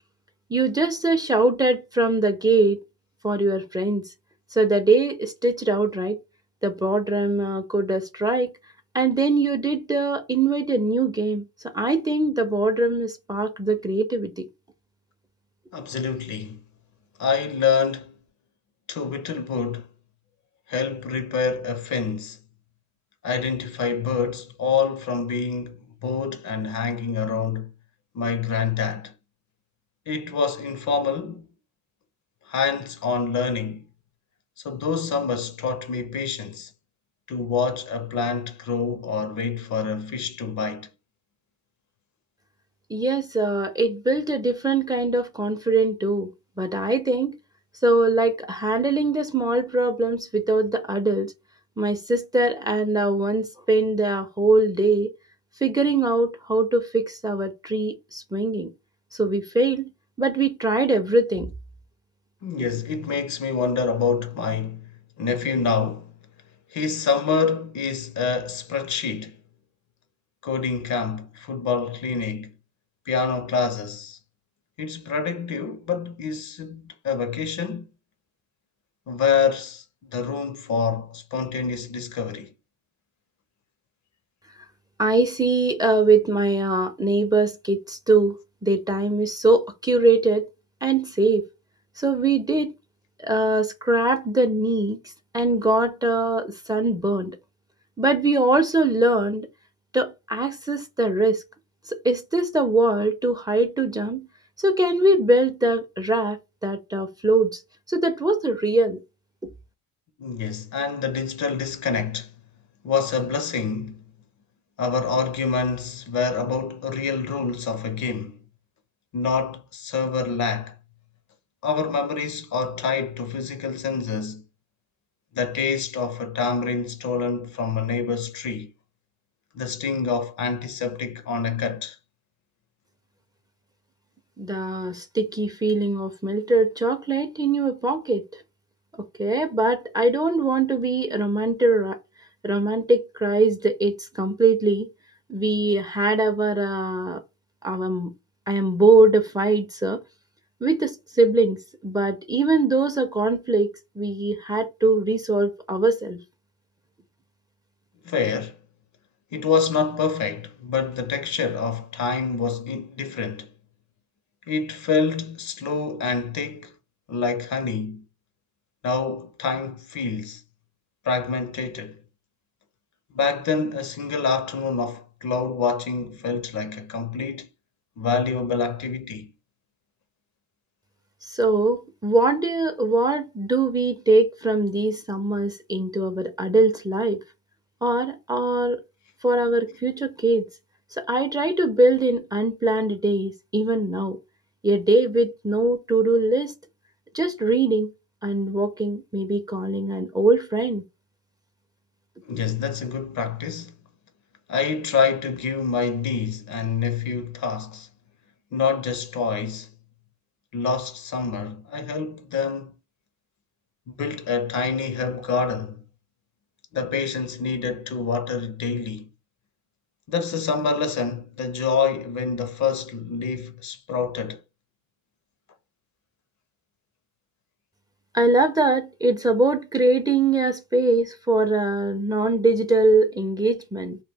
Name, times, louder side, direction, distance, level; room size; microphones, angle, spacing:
voice 1, 0.5-2.8 3.2-4.0 4.5-6.2 6.6-8.5 8.9-11.4 11.7-14.5 42.9-46.3 46.6-47.4 47.8-51.3 51.8-55.1 55.6-58.7 59.2-59.9 60.2-61.5 85.0-90.5 90.8-91.4 92.0-92.7 93.2-95.0 95.3-97.3 98.0-99.5 99.9-101.4 101.9-104.3 104.6-107.6 107.9-109.0 134.4-138.2 139.0-142.0 142.4-144.9 145.3-147.2 147.6-148.1 148.5-150.0 150.6-151.6 151.8-156.2 181.3-187.2 187.8-188.8 189.2-190.5 191.0-194.2 194.6-196.5 197.1-197.9 198.2-200.8 228.1-234.0, right 2 dB, 10° right, 0.5 m, -22 dB
voice 2, 15.7-16.6 17.2-18.1 18.9-19.9 20.7-22.4 23.2-27.7 28.1-29.1 30.1-31.5 32.5-33.8 34.6-36.7 37.3-40.9 62.4-64.9 65.2-66.1 66.7-69.4 70.4-72.5 73.1-74.2 74.8-77.9 79.1-79.8 80.1-82.5 110.2-112.3 112.8-114.0 114.8-118.4 119.1-120.7 121.6-124.4 125.3-128.7 129.5-132.0 158.0-158.6 159.3-163.5 164.5-166.7 167.1-168.0 168.8-170.4 171.0-172.0 173.1-177.5 178.0-179.3 202.2-203.8 204.5-207.9 208.5-209.7 210.5-212.7 214.0-215.8 216.7-219.1 220.1-224.4, left 5 dB, 60° left, 0.6 m, -26 dB
2.2 x 2.2 x 3.3 m
cardioid pair, 80°, 33 cm